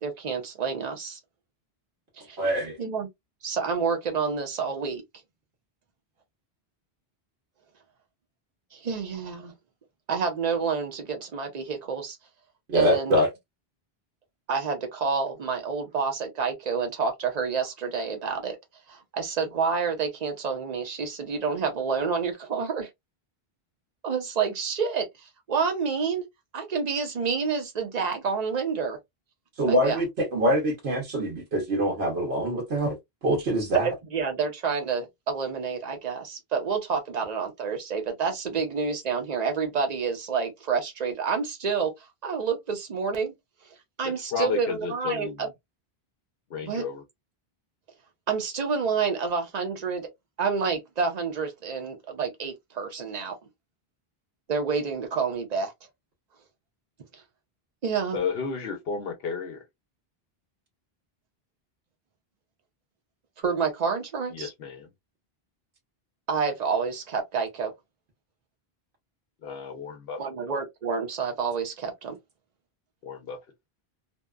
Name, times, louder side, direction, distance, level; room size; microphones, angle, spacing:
voice 1, 0.0-1.2 2.3-2.4 2.8-3.1 3.4-5.0 8.7-9.5 10.1-12.2 12.7-13.1 14.5-18.6 18.9-22.9 24.0-25.1 25.5-26.2 26.5-29.0 29.7-30.0 33.8-41.9 42.2-43.3 44.0-45.5 46.6-46.8 48.3-50.1 50.4-53.4 54.5-55.7 57.8-58.2 63.4-64.5 66.3-67.7 70.2-72.2, right 5 dB, 45° right, 0.7 m, -28 dB
voice 2, 2.4-2.8 12.7-13.3 29.6-32.9 33.2-33.9, equal, 85° right, 1.1 m, -24 dB
voice 3, 44.0-45.4 46.5-47.0 58.1-59.6 64.3-64.9 69.4-70.2 73.0-73.4, left 6 dB, 70° left, 0.9 m, -32 dB
2.7 x 2.2 x 2.2 m
omnidirectional pair, 1.0 m